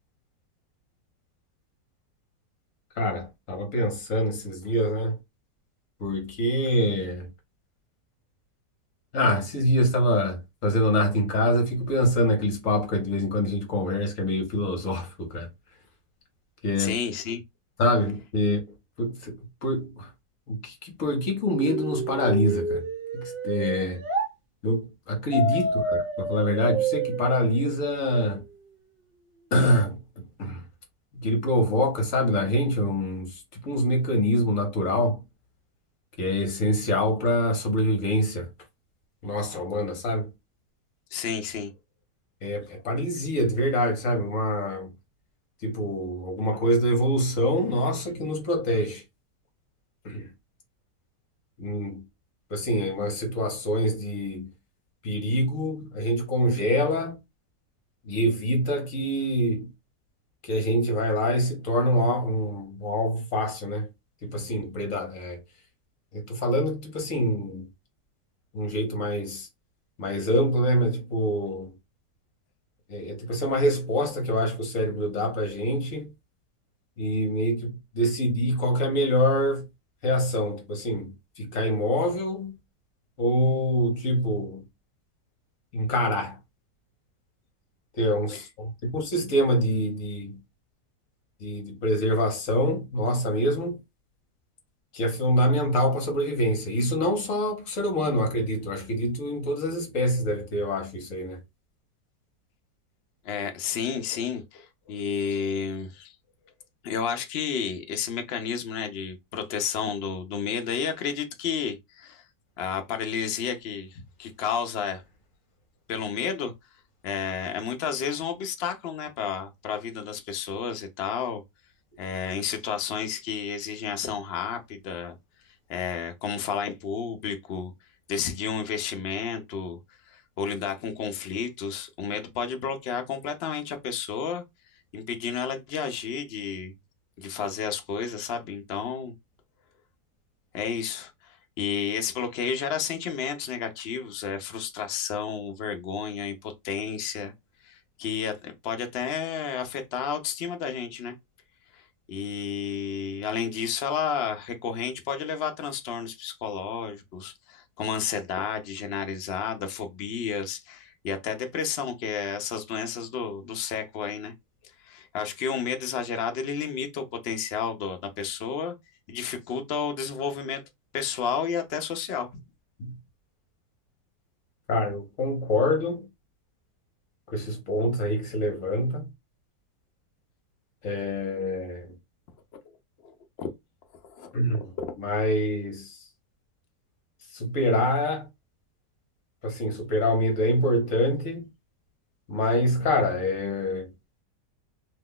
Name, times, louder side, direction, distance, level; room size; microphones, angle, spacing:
voice 1, 3.0-5.2 6.0-7.3 9.1-15.5 16.6-17.0 17.8-18.6 19.0-20.1 20.5-22.8 23.1-24.0 24.6-28.4 29.5-30.6 31.1-35.2 36.2-38.5 39.2-40.3 42.4-44.9 45.6-49.0 50.0-50.3 51.6-52.0 52.5-54.5 55.0-57.2 58.0-59.7 60.4-63.9 64.2-65.4 66.1-67.7 68.5-69.5 70.0-71.7 72.9-76.1 77.0-79.7 80.0-82.5 83.2-84.6 85.7-86.4 88.0-90.4 91.4-93.8 94.9-101.4 172.8-172.9 174.7-176.1 177.3-179.1 180.8-181.9 184.3-184.7 185.0-186.0 187.3-188.3 189.4-191.5 192.3-193.9, equal, 55° left, 1.2 m, -25 dB
voice 2, 16.8-17.4 41.1-41.7 88.3-88.4 103.2-106.1 106.8-112.2 112.6-115.0 115.9-116.5 117.0-121.4 122.0-125.2 125.7-127.7 128.1-129.8 130.1-134.4 134.9-136.7 137.2-139.1 140.5-147.3 147.6-151.1 151.7-151.8 152.1-164.3 164.8-168.7 169.1-170.6 170.9-172.3 183.0-183.5 184.0-184.9, left 7 dB, 85° left, 0.5 m, -31 dB
sound 1, 21.5-24.3 25.3-28.3, right 2 dB, 40° right, 0.9 m, -29 dB
2.9 x 2.3 x 3.6 m
omnidirectional pair, 1.9 m